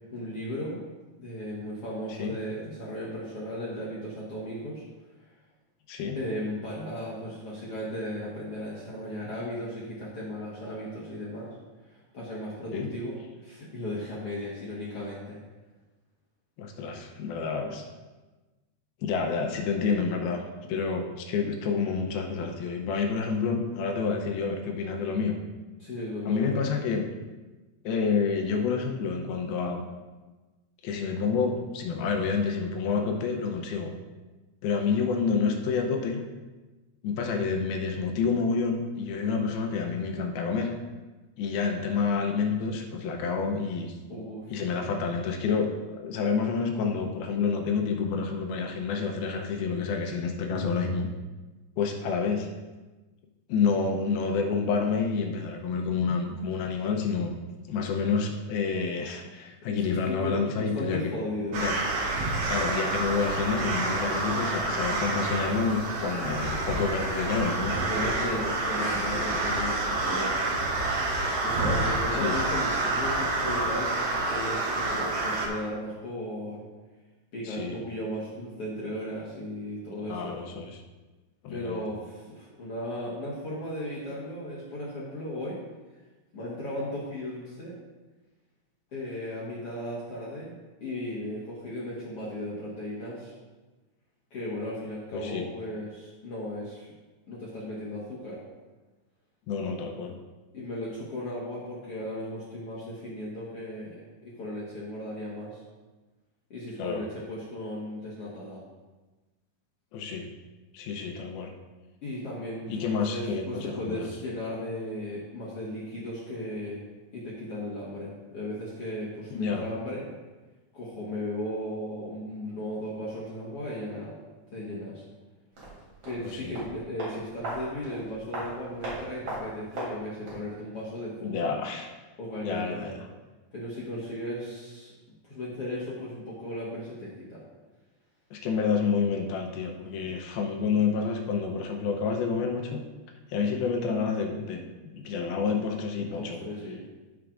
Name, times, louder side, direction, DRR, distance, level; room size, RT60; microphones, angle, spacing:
voice 1, 0.1-0.8 1.2-4.8 6.1-11.5 11.8-15.4 25.8-26.5 44.1-44.5 59.7-61.7 66.6-66.7 67.7-70.4 71.4-76.6 77.3-80.4 81.5-85.6 86.3-87.7 88.9-90.5 90.8-93.3 94.3-96.9 97.3-98.4 100.5-105.6 106.5-108.6 112.0-116.8 117.1-120.1 120.7-124.1 124.5-125.0 126.0-131.5 132.2-133.0 133.5-134.9 135.2-137.4 146.0-146.8, left 1 dB, 55° left, -7 dB, 1.6 m, -36 dB
voice 2, 16.6-17.9 19.0-20.4 20.7-25.4 26.3-27.1 27.8-29.9 30.8-33.9 34.6-36.2 37.0-40.7 41.4-44.0 44.5-51.1 51.8-52.5 53.5-57.3 57.7-61.2 61.5-61.8 62.5-67.8 68.9-69.4 72.1-72.4 77.5-77.8 80.0-80.8 81.4-81.9 95.1-95.5 99.5-100.1 106.8-107.0 109.9-110.3 110.7-111.5 112.7-114.1 119.3-119.6 126.2-126.5 131.2-131.9 132.4-133.0 138.3-142.8 143.3-146.4, left 5 dB, 80° left, 3 dB, 2.5 m, -29 dB
sound 1, 61.5-75.5, right 2 dB, 80° right, 1.3 m, -28 dB
sound 2, 125.5-130.5 130.8-130.9, right 1 dB, 45° right, 4.2 m, -39 dB
14.5 x 6.0 x 2.5 m, 1.2 s
omnidirectional pair, 4.6 m